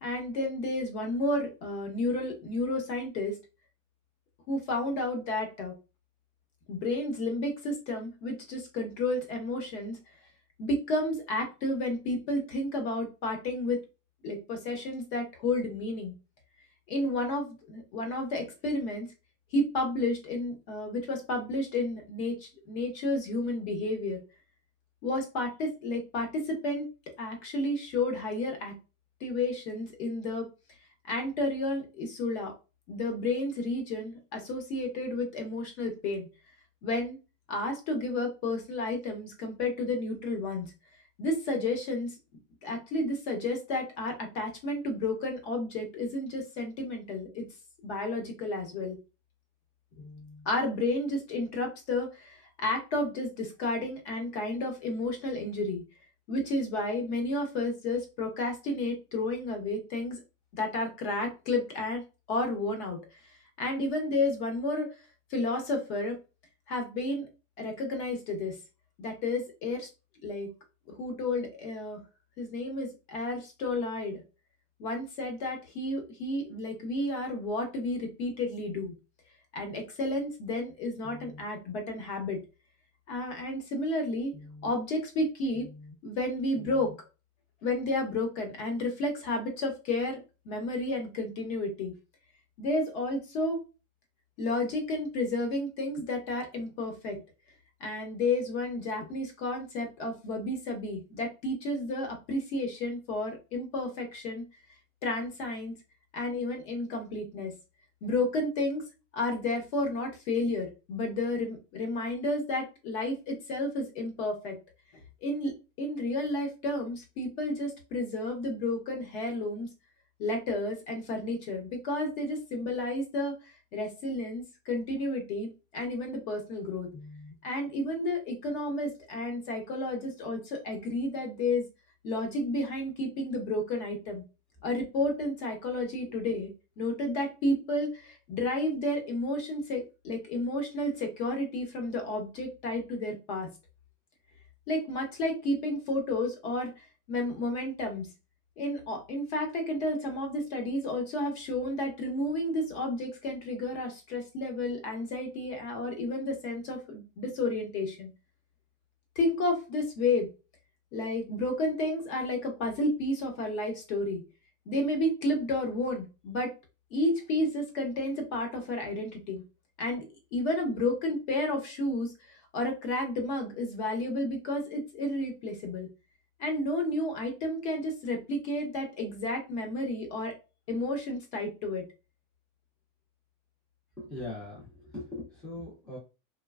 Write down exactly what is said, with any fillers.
And then there's one more uh, neural neuroscientist who found out that uh, brain's limbic system, which just controls emotions, becomes active when people think about parting with like possessions that hold meaning. In one of one of the experiments he published in uh, which was published in Nat- nature's human behavior, was partic- like participant actually showed higher activations in the anterior insula, the brain's region associated with emotional pain, when asked to give up personal items compared to the neutral ones. This suggestions actually this suggests that our attachment to broken object isn't just sentimental, it's biological as well. Our brain just interrupts the act of just discarding and kind of emotional injury, which is why many of us just procrastinate throwing away things that are cracked, clipped, and or worn out. And even there's one more philosopher have been recognized this, that is Air like who told uh, his name is Aristotle, once said that he he like we are what we repeatedly do, and excellence then is not an act but an habit. Uh, and similarly, objects we keep when we broke when they are broken and reflects habits of care, memory, and continuity. There's also logic in preserving things that are imperfect. And there's one Japanese concept of wabi sabi that teaches the appreciation for imperfection, transience, and even incompleteness. Broken things are therefore not failure, but the rem- reminders that life itself is imperfect. In, in real life terms, people just preserve the broken heirlooms, letters, and furniture because they just symbolize the resilience, continuity, and even the personal growth. And even the economist and psychologist also agree that there's logic behind keeping the broken item. A report in Psychology Today noted that people derive their emotion sec- like emotional security from the object tied to their past, like much like keeping photos or mem- momentums. In o- in fact, I can tell some of the studies also have shown that removing these objects can trigger our stress level, anxiety, uh, or even the sense of disorientation. Think of this way, like broken things are like a puzzle piece of our life story. They may be clipped or worn, but each piece just contains a part of our identity. And even a broken pair of shoes or a cracked mug is valuable because it's irreplaceable. And no new item can just replicate that exact memory or emotions tied to it. Yeah. So, uh,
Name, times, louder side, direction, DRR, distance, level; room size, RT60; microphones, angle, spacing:
voice 1, 0.0-3.4 4.5-5.7 6.7-10.0 10.6-13.8 14.2-16.1 16.9-19.1 19.5-24.2 25.0-26.9 27.2-28.8 29.2-30.5 31.1-32.5 32.9-36.3 36.8-37.2 37.5-40.7 41.2-42.1 42.6-47.4 47.8-49.0 50.0-55.8 56.3-60.2 60.5-62.0 62.3-63.0 63.6-64.9 65.3-66.2 66.7-67.3 67.6-68.6 69.0-69.9 70.2-70.5 70.9-72.0 72.4-74.2 74.8-78.9 79.5-82.4 83.1-87.0 87.6-91.9 92.6-93.6 94.4-97.2 97.8-104.4 105.0-105.7 106.1-107.5 108.0-108.8 109.1-114.6 115.2-119.7 120.2-123.4 123.7-131.6 132.0-134.2 134.6-143.5 144.7-148.1 148.6-158.1 159.2-160.3 160.9-164.2 164.7-166.5 166.9-169.4 169.8-170.0 170.3-175.9 176.4-180.3 180.7-181.9, left 2 dB, 50° left, 4 dB, 1.0 m, -31 dB
voice 2, 184.0-184.7 184.9-186.0, left 2 dB, ahead, -7 dB, 0.4 m, -40 dB
3.1 x 2.2 x 2.3 m, 0.30 s
supercardioid pair, 170°, 42 cm